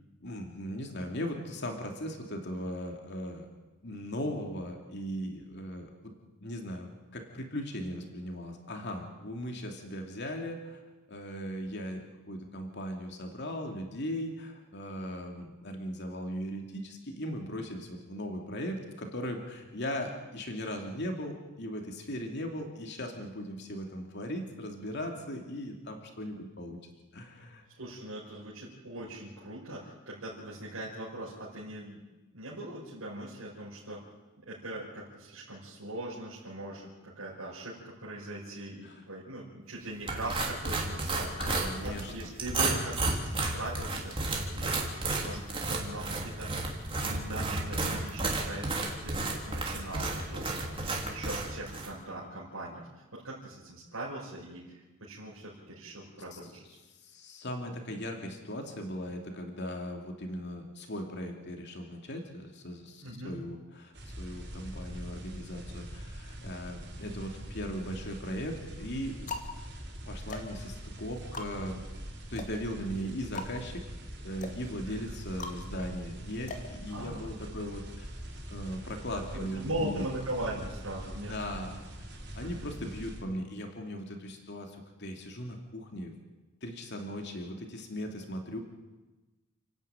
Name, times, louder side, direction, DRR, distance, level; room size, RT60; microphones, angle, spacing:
voice 1, 0.2-3.5 3.8-6.1 6.4-10.8 11.1-26.8 27.1-27.6 38.8-39.0 41.4-42.3 56.3-56.4 57.0-69.4 70.1-71.8 72.3-73.8 74.2-78.1 78.5-80.1 81.1-81.9 82.3-86.1 86.6-88.6, equal, 55° left, 3 dB, 2.6 m, -38 dB
voice 2, 27.7-32.0 32.3-34.0 34.5-41.3 41.6-44.2 44.5-44.9 45.2-46.6 47.0-50.7 51.1-54.7 55.0-56.6 63.0-63.4 74.9-75.1 76.9-77.3 77.6-77.7 79.2-81.7 82.4-82.7, right 1 dB, 85° right, -6 dB, 5.4 m, -40 dB
sound 1, 40.1-51.9, right 2 dB, 25° right, 3.2 m, -32 dB
sound 2, 63.9-83.2, right 1 dB, 55° right, 4.3 m, -43 dB
sound 3, 67.3-68.0 68.7-77.5, left 3 dB, 35° left, 2.3 m, -44 dB
30.0 x 10.5 x 8.9 m, 1.1 s
head